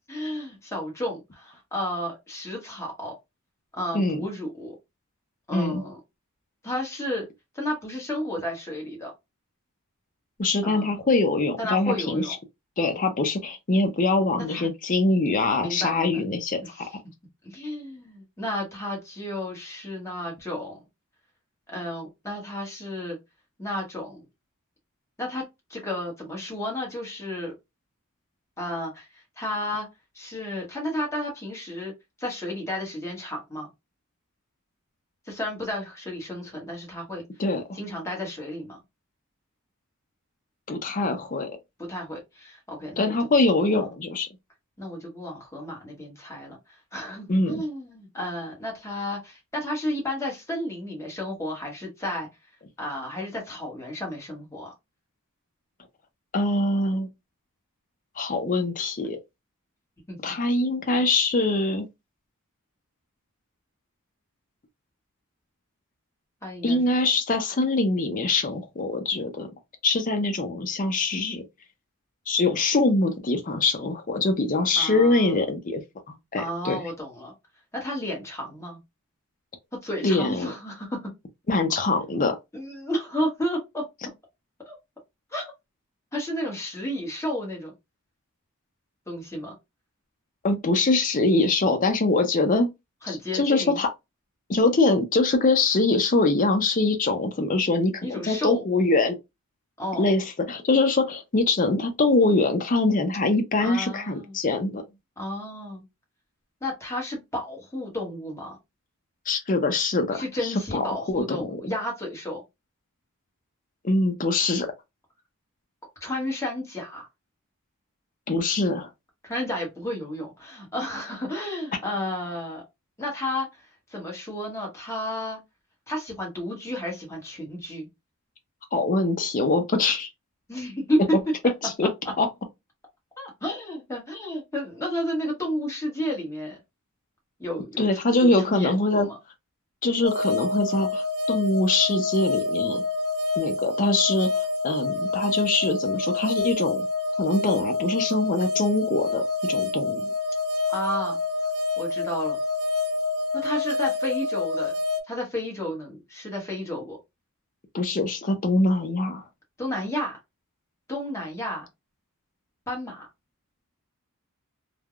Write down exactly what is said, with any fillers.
小众，呃，食草，嗯，哺嗯乳，嗯，嗯，它是，但它不是生活在水里的，不是，但它嗯，会游泳，但它但它会游泳。平时对它不是，你也不要往就是那它，金鱼啊、明白明白，鲨鱼那些猜。那它就是那种，嗯，那它是那种，那它这个怎么说呢？就是，呃，它是它那它但它平时在水里待的时间长吗？它虽然不在水里生存，但是它会对，经常待在水里吗？不太会，不太会。OK，那但它会我就不，游泳，嗯，就是那我就不往河马那边猜了。嗯，呃，那它那它是一般在森林里面生活，还是在啊、还是在草原上面生活？呃，好问题，它应该是它应该应该是在森林里面生活，我觉得是在那种像是是有树木的地方生活，就比较湿润一点啊的地方。哎，啊，我对，懂了。那它脸长吗？它嘴长脸吗？蛮长的，嗯，它是那种食蚁兽那种东西吗？呃，不是食蚁兽，但是我觉得很接就是说近它有点就是跟食蚁兽一样，是一种怎么说？你可一能在动种兽。物园类哦似，就是说你只能在动物园看见它，一般是看不啊见的。哦，那它是保护动物吗？是的，是的，是珍是保稀保护护动物，动物。鸭嘴兽、嗯，不是，穿山甲，不是，穿山甲也不会游泳。呃，那它怎么说呢？它它喜欢独居还是喜欢群居？好问题，我不知，我不知道。那那它在那个动物世界里面有有对，它就有可有出能会在，演过吗？就是可能会在动物世界里面那个，但是，嗯，它就是怎么说？它是一种可能本来不是生活在中国的一种动物。啊，我知道了。那它是在非洲的，它在非洲呢，是在非洲不？不是，是在东南亚。东南亚，东南亚斑马，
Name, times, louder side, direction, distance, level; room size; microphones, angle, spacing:
voice 1, 0.1-3.1 3.7-4.7 5.5-6.0 6.6-7.3 7.5-9.1 10.6-10.9 11.6-12.4 12.9-13.1 14.4-14.7 15.6-16.2 16.6-16.9 17.4-20.8 21.7-23.2 23.6-24.2 25.2-25.4 25.7-27.5 28.6-29.9 30.1-31.9 32.2-33.7 35.2-37.2 37.7-38.8 41.9-43.2 43.6-43.8 44.8-52.3 52.8-54.7 60.1-60.3 60.9-61.0 66.4-66.8 74.8-75.4 76.3-77.3 77.7-78.8 79.8-81.1 82.5-83.9 84.7-84.8 85.3-85.5 86.1-87.7 89.1-89.5 93.0-93.8 98.0-98.6 99.8-100.1 103.6-104.3 105.2-105.8 106.6-108.6 110.1-112.4 116.0-117.1 119.2-122.6 123.0-125.4 125.9-127.9 130.5-131.2 133.2-136.6 137.4-139.2 150.7-151.2 151.8-152.4 153.3-154.8 155.1-157.0 159.6-160.2 160.9-161.6 162.7-163.1, left 1 dB, 10° left, 1.0 m, -32 dB
voice 2, 5.5-5.8 10.4-12.4 12.8-16.9 37.4-37.6 40.7-41.5 43.0-44.3 47.3-47.6 56.3-57.1 58.2-59.2 60.2-61.9 66.6-69.5 69.8-71.5 72.3-75.8 76.1-76.8 80.0-80.5 81.5-82.4 90.4-92.7 93.1-93.9 94.5-99.2 100.0-104.8 109.3-111.5 113.8-114.7 118.3-118.9 128.7-130.1 131.6-131.9 132.2-132.3 137.8-139.1 139.8-142.8 143.4-146.9 147.2-150.1 157.7-159.2, left 2 dB, 35° left, 0.5 m, -23 dB
sound 1, 140.0-155.0, left 3 dB, 85° right, 0.5 m, -27 dB
3.3 x 2.2 x 2.3 m
head